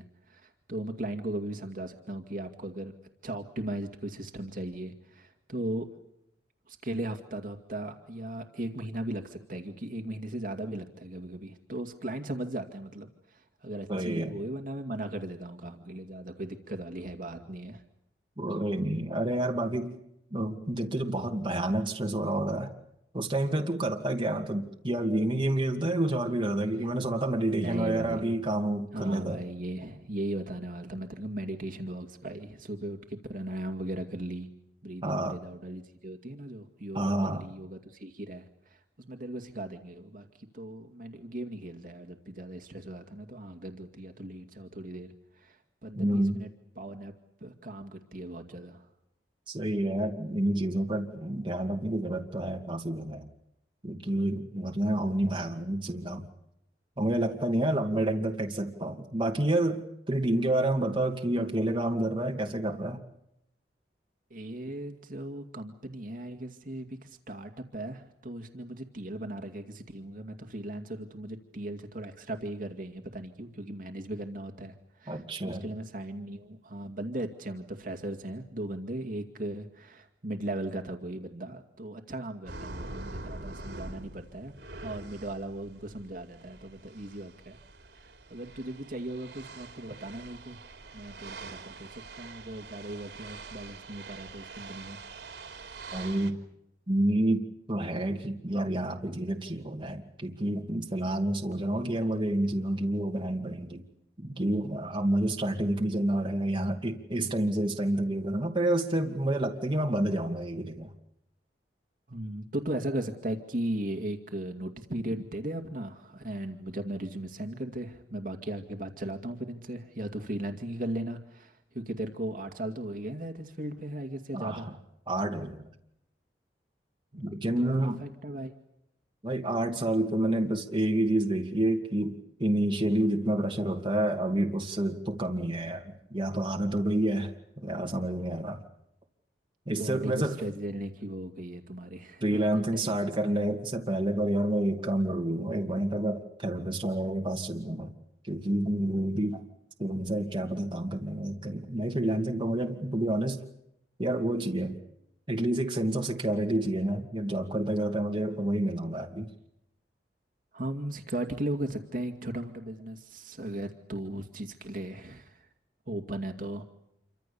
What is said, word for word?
तो मैं क्लाइंट को कभी भी समझा सकता हूँ कि आपको अगर अच्छा ऑप्टिमाइज्ड कोई सिस्टम चाहिए तो उसके लिए हफ्ता दो हफ्ता या एक महीना भी लग सकता है, क्योंकि एक महीने से ज़्यादा भी लगता है कभी कभी। तो उस क्लाइंट समझ जाते हैं मतलब, अगर अच्छी वही है। वो है, वरना मैं मना कर देता हूँ काम के लिए, ज़्यादा कोई दिक्कत वाली है बात नहीं है। वही नहीं, अरे यार बाकी अ, जब तुझे बहुत भयानक स्ट्रेस हो रहा होता है उस टाइम पे तू करता क्या है? तो या गेम ही गेम खेलता है, कुछ और भी करता है? क्योंकि मैंने सुना था मेडिटेशन नहीं वगैरह भाई, भी काम कर हाँ लेता भाई, है। ये यही बताने वाला था मैं तेरे को। मेडिटेशन वर्क्स भाई, सुबह उठ के प्राणायाम वगैरह कर ली, ब्रीद इन ब्रीद हाँ आउट वाली चीज़ें होती है ना, जो योगा कर ली। हाँ। योगा तो सीख ही रहा है, उसमें तेरे को सिखा देंगे वो। बाकी तो मैं गेम नहीं खेलता यार, जब भी ज़्यादा स्ट्रेस हो जाता है ना तो आँख दर्द होती है, या तो लेट जाओ थोड़ी देर, पंद्रह बीस हम्म, मिनट पावर नैप काम करती है बहुत ज़्यादा। सही है यार। इन चीज़ों पर ध्यान रखने की जरूरत तो है, काफी ज़्यादा है, क्योंकि वरना हो नहीं पाएगा मुझसे काम। और मुझे लगता नहीं है लंबे टाइम तक टेक सकता हूँ। बाकी यार तेरी टीम के बारे में बता कि अकेले काम कर रहा है, कैसे कर रहा है? ये जो कंपनी है आई गेस ये भी एक स्टार्टअप है, तो इसने मुझे टीएल बना रखा है किसी टीम का। मैं तो फ्रीलांसर हूँ, तो मुझे टीएल से थोड़ा एक्स्ट्रा पे कर रहे हैं, पता नहीं क्यों, क्योंकि मैनेज भी करना होता है। अच्छा। तो उसके लिए मैं साइन नहीं हूँ। हाँ, बंदे अच्छे हैं, मतलब फ्रेशर्स हैं दो बंदे, एक मिड लेवल का था कोई बंदा, तो अच्छा काम करता है, मतलब मुझे ज़्यादा समझाना नहीं पड़ता है, और मिड वाला वो उनको समझा देता है, तो मतलब ईजी वर्क है। अगर तुझे भी चाहिए होगा कुछ मौत तो बताना मेरे को, मैं तेरे को रेफर कर सकता हूँ अगर ज़्यादा ही वर्क लाइफ बैलेंस नहीं हो पा रहा तो इस कंपनी में। भाई ये तो है कि यार यहाँ पे चीज़ें ठीक हो जाए, क्योंकि फिलहाल मैं सोच रहा हूँ कि यार मुझे इन चीज़ों की भी वो बनानी पड़ेगी कि अब मुझे स्ट्रैटेजिकली चलना पड़ेगा। यहाँ इ- इस टाइम से इस टाइम तक ये करूँगा, फिर उससे मुझे लगता है कि मैं बंद जाऊँगा एक ही जगह। हम्म, तो तू ऐसा कर सकता है कि एक नोटिस पीरियड दे दे अपना, एंड मुझे अपना रिज्यूमे सेंड कर दे, मैं बाकी आगे बात चलाता हूँ फिर इनसे। या तो फ्रीलांसिंग ही कर लेना, क्योंकि तेरे को आठ साल तो हो ही गए हैं शायद इस फील्ड पे आई गेस, या ज़्यादा। आह, आठ है। लेकिन तो परफेक्ट है भाई। भाई आठ साल तो मैंने बस एक ही चीज देखी है कि इनिशियली जितना प्रेशर होता है अभी उससे तो कम ही है यार। या तो आदत हो गई है या समझ नहीं आ रहा। इससे बॉडी को वैसे स्ट्रेस देने की वो हो गई है तुम्हारे फ्रीलांसिंग स्टार्ट मेंटालिटी। करने से पहले पर यार मैं एक काम जरूर लूंगा, एक बार मैं थेरेपिस्ट वगैरह के पास चल जाऊंगा, क्योंकि वो भी हमेशा क्या पता काम करने में मदद करे। नहीं फ्रीलांसिंग तो मुझे टू बी ऑनेस्ट यार वो चाहिए, एटलीस्ट एक सेंस ऑफ सिक्योरिटी चाहिए ना। जब जॉब करते करते मुझे वही मिला हुआ है अभी। हम सिक्योरिटी के लिए वो कर सकते हैं एक छोटा मोटा बिजनेस, अगर तू उस चीज़ के लिए ओपन है तो।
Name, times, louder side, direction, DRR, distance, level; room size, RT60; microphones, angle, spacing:
voice 1, 0.0-2.9 3.2-5.9 6.7-17.8 27.5-28.3 28.9-34.5 34.8-46.5 46.8-47.1 47.4-48.9 64.3-84.5 84.8-87.6 87.9-90.6 90.9-95.0 95.9-96.1 112.1-124.8 127.1-127.5 127.8-128.5 139.7-142.9 160.5-165.5 165.9-166.6, right 1 dB, 50° right, 4 dB, 2.3 m, -37 dB
voice 2, 13.9-14.4 18.4-19.9 20.3-22.7 23.1-29.4 35.0-35.4 36.9-37.5 45.9-46.4 49.5-53.2 53.8-56.2 57.0-63.0 75.1-75.6 95.9-96.4 96.9-103.8 104.2-110.9 124.3-124.6 125.1-125.7 127.2-128.0 129.2-138.6 139.7-140.4 142.2-147.9 148.3-149.4 149.8-153.4 154.0-154.8 155.3-159.3, right 1 dB, 30° right, 1 dB, 2.5 m, -29 dB
sound 1, 82.5-96.3, right 3 dB, 75° right, 3.3 m, -45 dB
28.0 x 25.0 x 7.1 m, 0.78 s
head